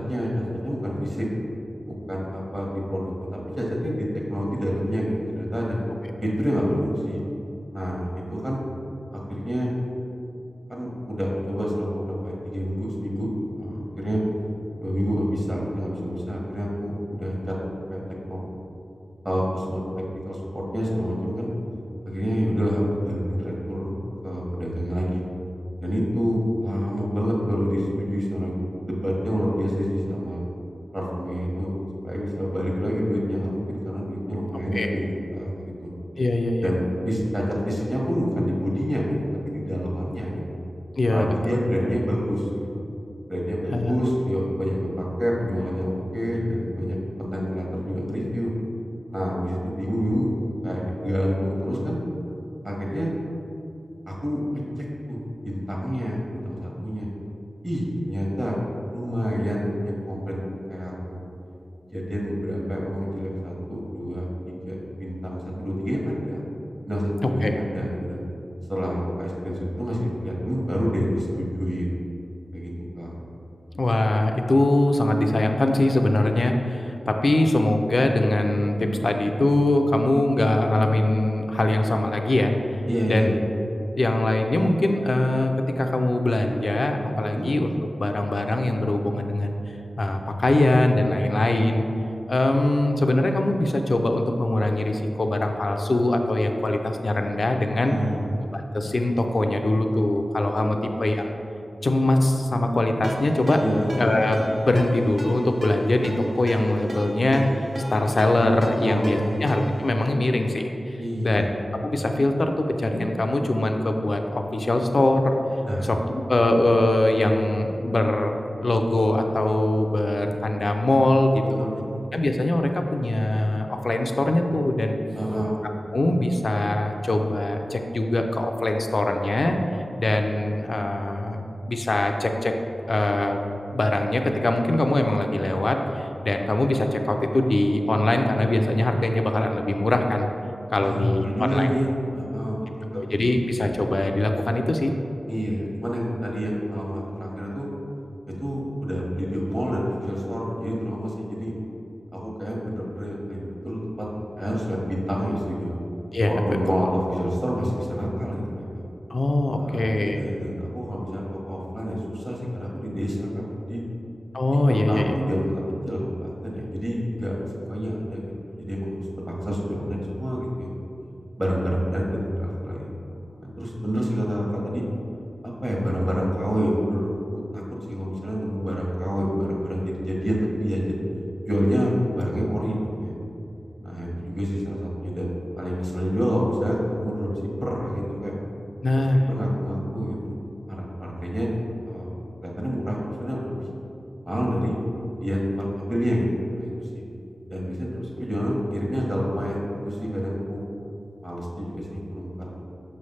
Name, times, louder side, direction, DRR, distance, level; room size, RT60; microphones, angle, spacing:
voice 1, 0.1-1.3 1.9-5.8 6.2-7.2 7.7-8.6 9.1-9.7 10.7-14.2 14.8-17.5 17.9-18.0 18.3-18.5 19.2-19.8 20.3-21.5 22.0-24.0 24.2-25.2 25.8-30.4 30.9-31.7 32.0-35.9 36.6-39.2 39.4-40.4 41.1-42.7 43.3-48.5 49.1-50.3 50.6-52.0 52.6-53.1 54.1-57.1 57.6-58.6 58.9-61.2 61.9-66.4 66.8-68.2 68.7-71.9 72.5-73.2 82.9-83.3 87.0-87.5 97.9-98.3 100.7-100.9 103.6-103.9 108.8-109.4 111.0-111.4 115.6-115.9 121.6-121.8 125.1-125.5 140.8-143.1 145.3-147.7 148.4-151.5 152.1-154.1 154.4-155.7 156.3-158.7 159.6-159.9 160.2-163.8 164.7-169.0 169.4-170.8 171.4-174.8 175.4-177.6 177.9-180.9 181.5-183.1 183.8-187.3 187.6-188.3 189.3-190.4 190.7-191.5 191.8-192.1 192.4-193.7 194.2-194.8 195.2-195.4 195.8-196.7 197.5-200.6 201.2-202.6, equal, 30° right, -3 dB, 1.2 m, -28 dB
voice 2, 36.2-36.7 41.0-41.5 43.7-44.0 67.4-67.5 73.7-82.5 83.1-83.3 83.9-87.7 88.0-89.5 90.0-91.9 92.3-97.9 98.7-101.3 101.8-103.6 104.0-107.4 107.9-110.6 110.9-111.4 111.8-115.3 115.8-116.0 116.3-118.3 118.6-121.4 122.1-125.0 125.9-129.6 130.0-132.5 132.9-133.4 133.7-140.3 140.7-141.7 142.9-144.9 156.1-156.3 159.1-160.2 164.3-165.2 188.8-189.2, left 1 dB, 60° left, 4 dB, 0.5 m, -22 dB
Ringtone, 103.0-109.9, equal, 50° right, 1.3 m, -36 dB
5.7 x 3.2 x 5.5 m, 2.7 s
wide cardioid pair, 75°, 0 cm